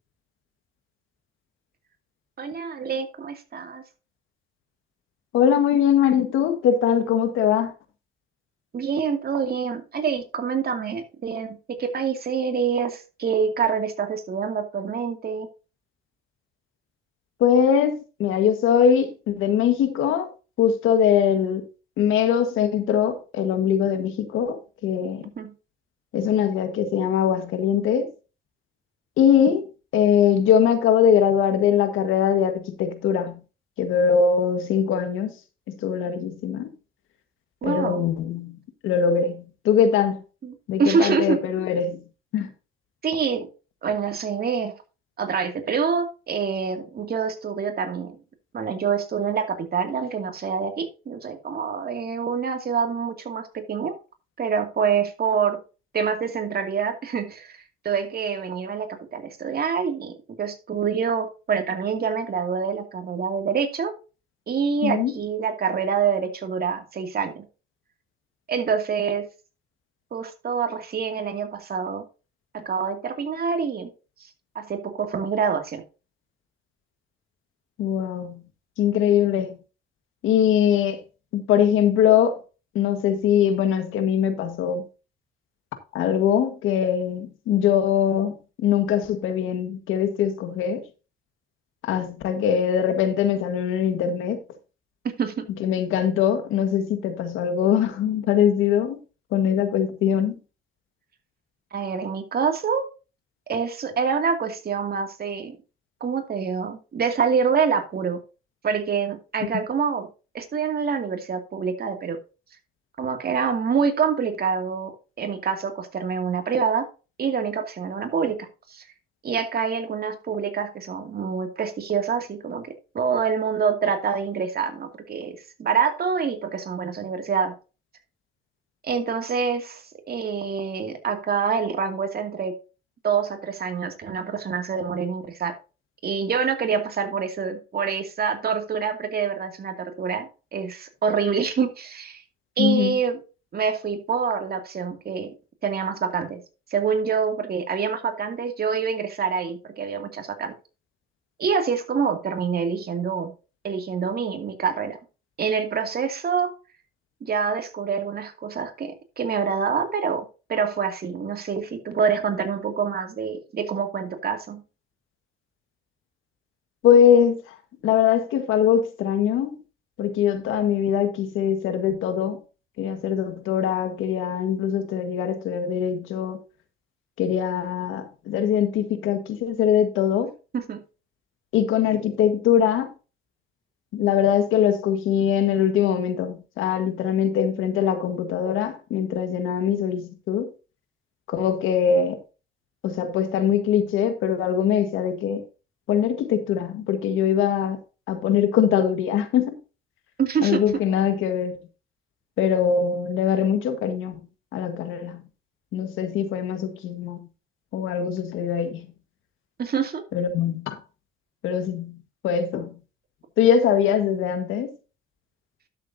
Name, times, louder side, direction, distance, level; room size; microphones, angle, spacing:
voice 1, 2.4-3.8 8.7-15.5 25.4-25.5 37.6-38.0 40.4-40.5 40.8-41.4 43.0-43.5 43.8-44.7 45.2-48.2 48.5-53.9 54.4-55.6 55.9-63.9 64.5-67.5 68.5-69.3 70.1-72.0 72.5-73.9 74.2-74.3 74.5-75.8 95.2-95.5 101.7-102.9 103.5-105.6 106.0-108.2 108.6-110.1 110.3-112.2 113.0-116.8 117.2-118.8 119.2-122.6 122.9-127.5 128.8-132.5 133.0-135.5 136.0-142.2 142.6-143.2 143.5-145.3 145.6-146.4 146.7-150.5 151.4-153.3 153.6-155.0 155.4-156.5 157.2-164.6 180.5-180.8 200.2-200.6 209.6-210.0, right 6 dB, 50° right, 2.5 m, -26 dB
voice 2, 5.3-7.7 17.4-20.3 20.6-21.7 22.0-25.3 26.1-28.1 29.2-29.7 29.9-33.4 33.8-35.3 35.7-36.7 37.6-40.2 40.7-42.0 42.3-42.5 64.8-65.1 77.8-78.4 78.8-79.6 80.2-81.0 81.3-82.4 82.7-84.8 85.9-90.8 91.8-94.4 95.6-99.0 99.3-100.4 142.6-142.9 166.8-167.5 167.8-169.6 170.0-172.4 172.8-176.4 177.2-180.3 181.5-182.9 183.9-190.5 191.3-192.2 192.8-195.4 195.9-197.8 198.1-199.6 200.4-201.6 202.4-204.1 204.5-205.2 205.7-207.3 207.7-208.9 210.1-210.8 211.4-212.8 213.4-214.7, left 8 dB, 90° left, 1.7 m, -22 dB
12.5 x 7.3 x 2.8 m
cardioid pair, 90°, 20 cm